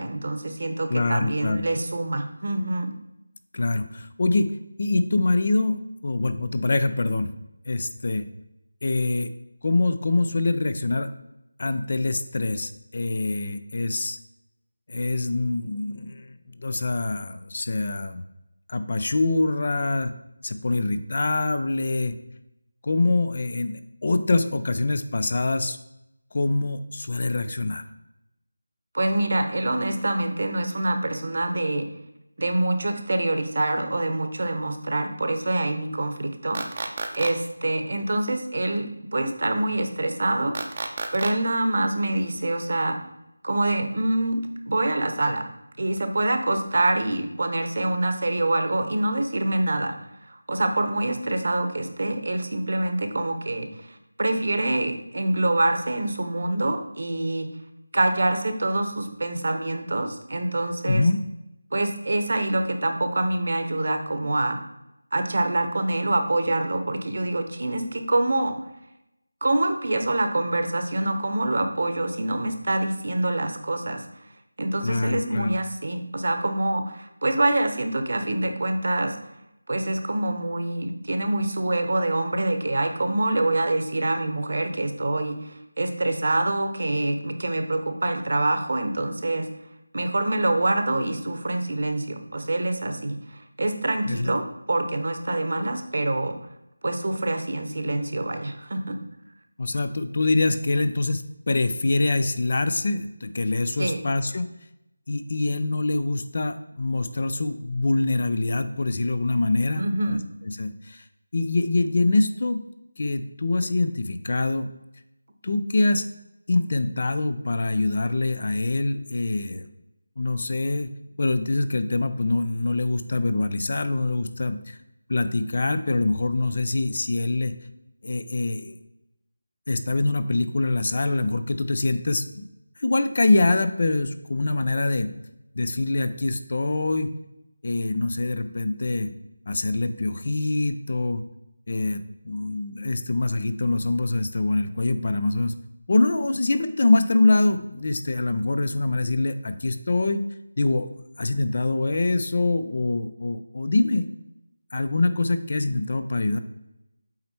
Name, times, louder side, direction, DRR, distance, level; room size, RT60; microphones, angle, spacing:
voice 1, 0.0-2.9 28.9-31.9 32.4-43.0 43.4-44.4 44.7-45.4 45.8-49.9 50.3-57.5 57.9-61.1 61.7-64.6 65.1-68.6 69.4-74.0 74.6-79.2 79.7-89.5 89.9-96.4 96.8-99.0 103.8-104.0 109.8-110.2, right 2 dB, 60° right, 7 dB, 1.0 m, -25 dB
voice 2, 0.9-1.6 3.5-5.8 6.0-7.3 7.7-8.2 8.8-9.3 9.6-11.1 11.6-14.2 14.9-18.2 18.7-20.1 20.4-22.1 22.8-25.8 26.3-27.8 60.9-61.2 74.8-75.6 94.1-94.3 99.6-104.5 105.1-110.2 110.6-111.0 111.3-112.6 113.0-114.7 115.4-116.1 116.5-119.7 120.2-124.8 125.1-127.5 128.0-128.8 129.7-132.5 132.8-135.1 135.5-137.1 137.6-139.1 139.5-141.2 141.7-145.6 145.9-150.2 150.6-150.9 151.2-154.1 154.7-156.4, left 2 dB, 50° left, 11 dB, 0.5 m, -24 dB
sound 1, 36.5-37.3 40.5-41.3, right 3 dB, 35° right, 0.7 m, -30 dB
7.7 x 4.3 x 4.3 m, 0.87 s
figure-of-eight pair, 165°, 0 cm